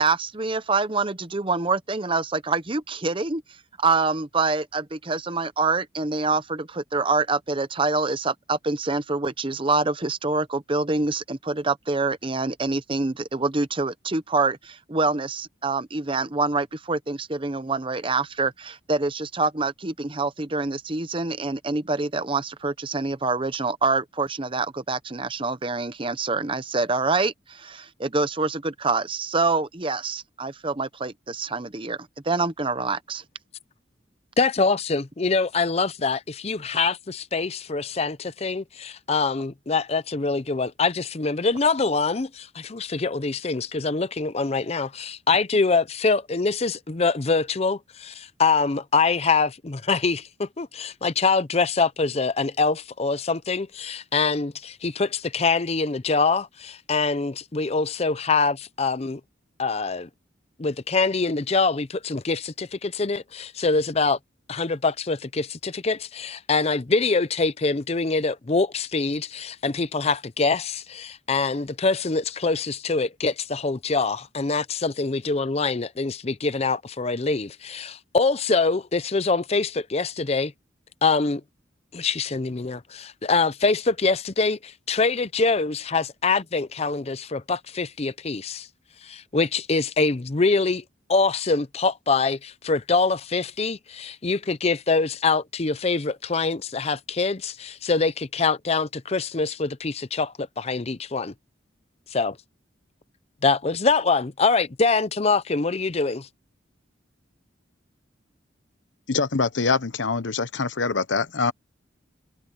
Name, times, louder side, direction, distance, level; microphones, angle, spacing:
voice 1, 0.0-3.4 3.8-32.0 32.2-33.2, right 3 dB, 25° right, 0.9 m, -26 dB
voice 2, 34.4-59.2 59.6-60.1 60.6-64.2 64.5-80.5 81.0-81.4 81.9-88.7 89.0-90.8 91.1-101.3 102.1-102.4 103.4-106.3, left 4 dB, 35° left, 0.6 m, -24 dB
voice 3, 109.1-111.5, left 4 dB, 75° left, 0.9 m, -24 dB
head